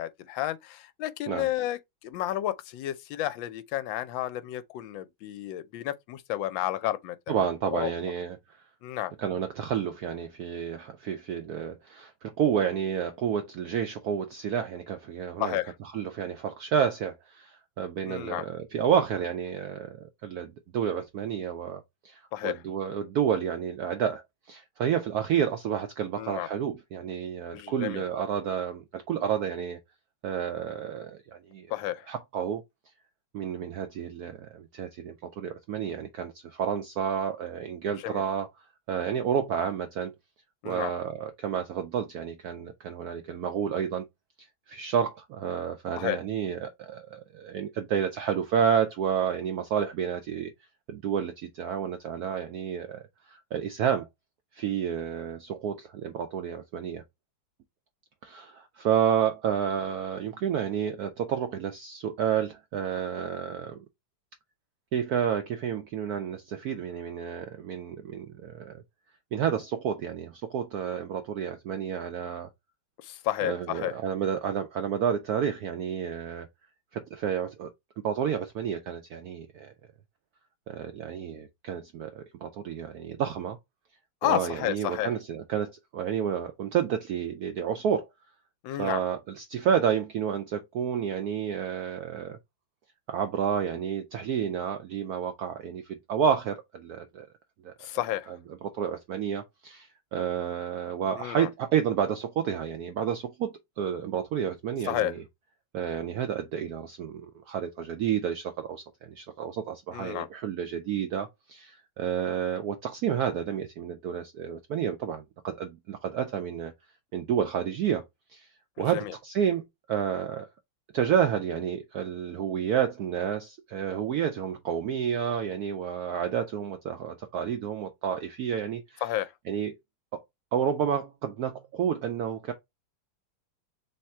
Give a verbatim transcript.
بطبيعة الحال. لكن نعم، آه، ك- مع الوقت هي السلاح الذي كان عنها لم يكن ب- بنفس المستوى مع الغرب مثلا طبعًا، طبعًا أوروبا. يعني نعم. كان هناك تخلُّف يعني في ح في في ال في القوة يعني قوة الجيش وقوة السلاح يعني كان في هناك صحيح. تخلُّف يعني فرق شاسع بين نعم. ال في أواخر يعني ال الدولة العثمانية و صحيح. والدو والدول يعني الأعداء. فهي في الأخير أصبحت كالبقرة نعم. الحلوب، يعني الكل جميل. أراد الكل أراد يعني آآ يعني صحيح. حقّه من من هذه ال من هذه الإمبراطورية العثمانية، يعني كانت فرنسا، آآ جميل. إنجلترا، آآ يعني أوروبا عامةً، نعم. وكما تفضّلت يعني كان كان هنالك المغول أيضًا في الشرق، آآ فهذا صحيح. يعني آآ يعني أدّى إلى تحالفات ويعني مصالح بين هذه الدول التي تعاونت على يعني آه، الإسهام في آه، سقوط الإمبراطورية العثمانية. ف آآ يمكننا يعني التطرق إلى السؤال آآ كيف كيف يمكننا أن نستفيد يعني من من من آه، من هذا السقوط يعني سقوط آه، إمبراطورية عثمانية على صحيح. آآ صحيح. على مدى على على مدار التاريخ يعني آآ فت فعث الإمبراطورية العثمانية كانت يعني آآ يعني كانت م إمبراطورية يعني ضخمة، آه صحيح. ويعني صحيح. وكانت كانت ويعني و وامتدت ل ل لعصور. نعم. فالاستفادة يمكن أن تكون يعني آآ عبر يعني تحليلنا لما وقع يعني في أواخر ال ال ال صحيح. الإمبراطورية العثمانية، آآ نعم. وحيث أيضًا بعد سقوطها، يعني بعد سقوط آآ الإمبراطورية العثمانية صحيح. يعني آآ يعني هذا أدى إلى رسم خريطة جديدة للشرق الأوسط، يعني الشرق الأوسط أصبح يعني نعم. بحلة جديدة. آآ والتقسيم هذا لم يأتي من الدولة الس العثمانية طبعًا، لقد أد لقد أتى من من دول خارجية. وهذا جميل. التقسيم آآ تجاهل يعني الهويات الناس، آآ هوياتهم القومية يعني وعاداتهم وت تقاليدهم والطائفية يعني صحيح. يعني أ أو ربما قد نقول أنه كان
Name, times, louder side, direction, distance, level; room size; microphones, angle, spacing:
voice 1, 0.0-7.9 8.8-9.1 15.4-15.7 18.0-18.4 22.3-22.6 26.2-26.5 27.5-28.0 31.7-32.1 37.9-38.2 40.6-40.9 46.0-46.2 73.0-73.9 84.2-85.1 88.6-89.0 97.8-98.3 101.2-101.5 104.8-105.1 109.9-110.3 118.8-119.1 129.0-129.3, left 13 dB, 75° left, 1.2 m, -31 dB
voice 2, 7.3-8.4 9.2-15.6 15.9-24.2 24.5-29.8 30.2-31.7 32.1-32.6 33.3-38.5 38.9-40.1 40.6-44.1 44.7-50.5 50.9-53.0 53.3-54.1 54.5-57.0 58.2-63.8 64.9-68.8 69.3-72.5 73.4-76.5 76.9-77.7 78.0-79.7 80.7-83.6 84.2-88.1 88.8-92.4 93.1-97.3 97.6-97.7 98.3-98.4 98.6-105.2 105.7-116.7 117.1-118.0 118.3-118.5 118.8-120.5 120.9-129.0 129.5-129.7 130.1-130.2 130.5-132.5, right 8 dB, 75° right, 0.8 m, -30 dB
3.5 x 3.2 x 4.2 m
omnidirectional pair, 2.2 m